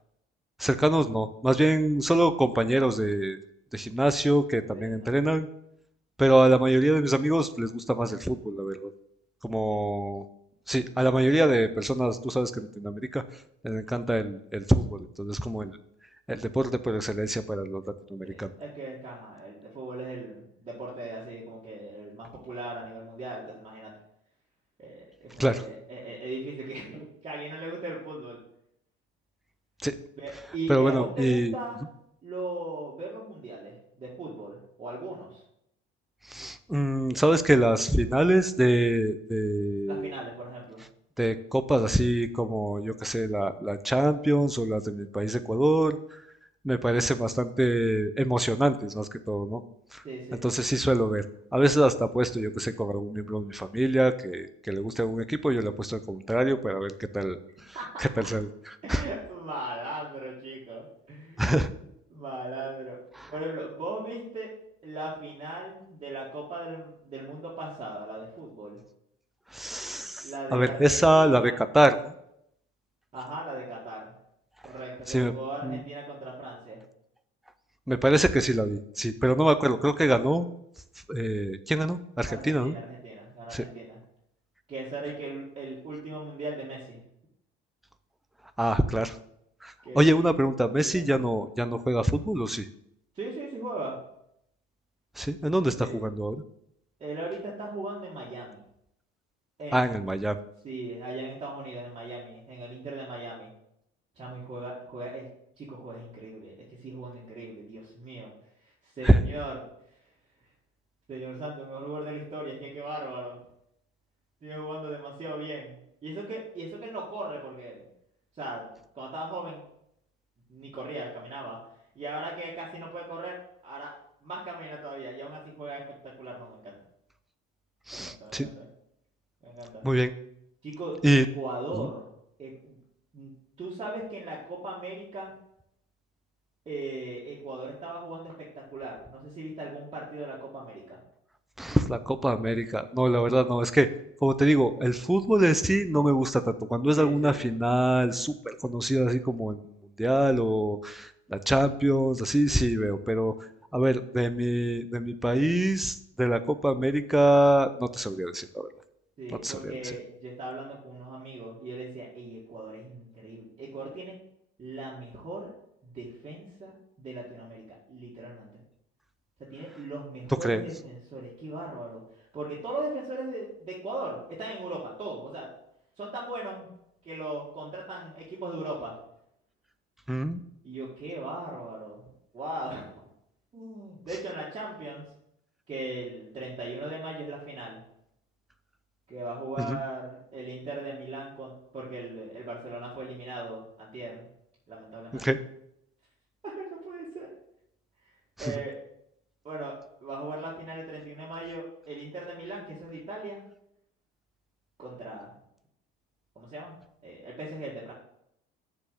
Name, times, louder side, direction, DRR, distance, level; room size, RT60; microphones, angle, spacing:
voice 1, 0.6-3.4 3.7-5.5 6.2-8.9 9.4-10.2 10.7-13.2 13.6-15.7 16.3-17.8 18.1-18.5 25.4-25.6 29.8-29.9 30.7-31.5 36.3-40.1 41.2-46.2 46.6-49.6 49.9-50.0 50.4-51.2 51.5-57.4 58.0-58.5 58.9-59.0 61.4-61.7 69.5-72.1 75.1-75.3 75.6-75.8 77.9-80.5 81.1-82.8 83.5-83.6 88.6-89.2 89.6-92.7 95.2-96.4 99.7-100.4 109.0-109.2 127.9-128.5 129.8-130.1 131.0-131.3 131.7-131.9 141.6-143.9 144.2-149.7 150.0-153.3 153.7-158.7 159.3-159.9 170.4-170.6 180.1-180.4 189.6-189.8 195.1-195.4 198.4-198.5, right 1 dB, ahead, 10 dB, 0.4 m, -25 dB
voice 2, 4.6-5.1 9.7-9.8 18.2-23.9 24.8-28.4 30.2-31.8 32.2-35.4 39.9-40.8 50.0-50.5 57.7-58.3 58.8-61.8 62.1-63.0 63.3-64.5 64.8-68.8 70.2-71.5 73.1-74.1 74.6-76.8 82.3-84.0 84.7-87.0 89.8-90.3 90.8-91.2 93.1-94.0 95.8-95.9 97.0-98.6 99.6-99.9 100.6-103.5 104.2-105.3 105.6-108.3 108.8-109.6 111.1-113.4 114.4-117.9 118.4-118.7 118.9-119.7 120.5-121.6 122.0-123.4 123.6-123.9 124.2-126.8 127.9-128.7 129.4-129.9 130.6-132.1 132.4-132.8 133.1-133.3 133.6-135.3 136.7-141.0 146.9-147.4 152.5-152.7 159.2-164.1 164.6-165.5 165.8-167.6 167.9-168.6 169.5-175.5 176.0-176.7 177.0-178.9 180.6-182.9 183.5-185.1 185.7-187.8 189.1-194.3 194.7-195.3 196.4-197.3 198.4-198.8 199.4-199.7 200.0-203.4 204.8-205.3 206.4-206.8 207.0-207.9, right 2 dB, 25° right, -6 dB, 1.9 m, -38 dB
7.0 x 4.7 x 6.6 m, 0.75 s
cardioid pair, 135°, 20 cm